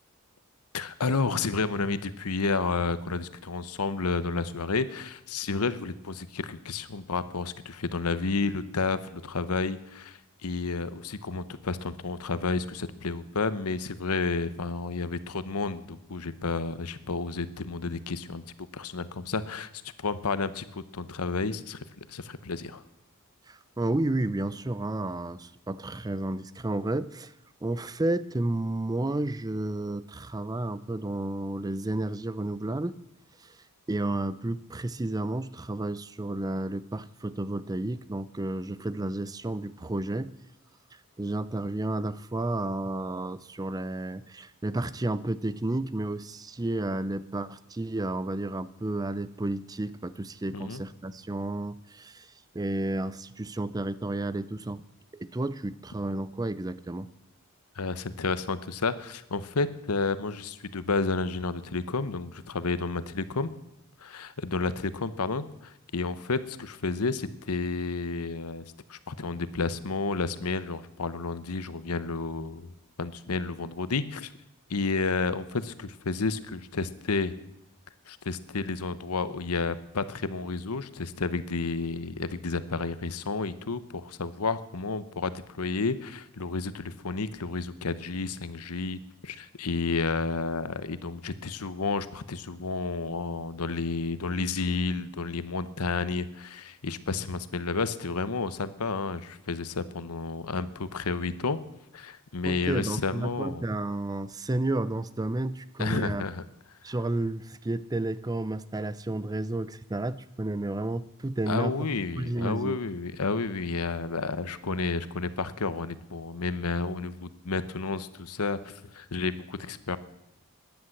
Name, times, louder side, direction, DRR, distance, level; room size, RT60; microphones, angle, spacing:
voice 1, 0.7-18.4 18.7-19.7 20.0-21.8 22.1-22.8 50.5-50.8 57.8-63.5 64.0-72.7 73.0-74.3 74.7-77.3 78.1-101.6 101.9-103.7 105.8-106.4 111.5-120.0, left 4 dB, 85° left, 14 dB, 0.9 m, -31 dB
voice 2, 23.5-27.3 27.6-32.9 33.4-40.3 40.9-54.8 55.1-57.1 102.4-106.2 106.8-111.9 112.2-112.8, right 2 dB, 15° right, 16 dB, 0.5 m, -31 dB
14.0 x 10.5 x 7.8 m, 0.82 s
head